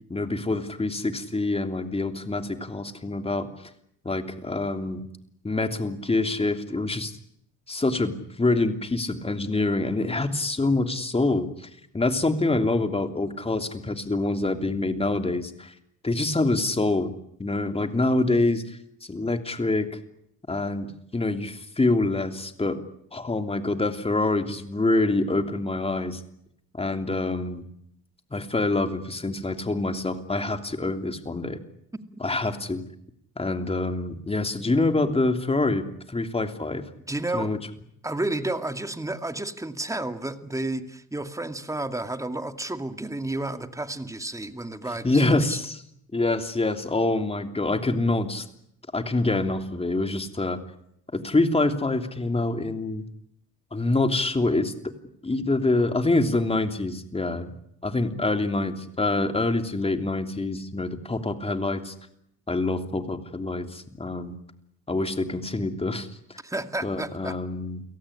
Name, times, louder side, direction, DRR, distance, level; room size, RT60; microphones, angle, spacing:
voice 1, 0.1-3.5 4.0-5.0 5.4-7.2 7.7-11.7 11.9-15.7 16.0-17.1 17.4-20.0 20.5-20.9 21.1-22.8 23.1-26.2 26.7-27.6 28.3-31.6 32.2-32.8 33.4-36.8 37.3-37.6 45.0-45.8 46.1-48.5 48.9-50.6 51.1-53.0 53.7-54.9 55.2-57.5 57.8-61.9 62.5-64.4 64.9-66.1 66.8-67.8, left 2 dB, 20° left, 7 dB, 3.1 m, -26 dB
voice 2, 37.1-37.5 38.0-45.6 66.4-67.4, right 2 dB, 10° right, 8 dB, 2.3 m, -31 dB
29.0 x 18.0 x 10.0 m, 0.74 s
cardioid pair, 90°, 30 cm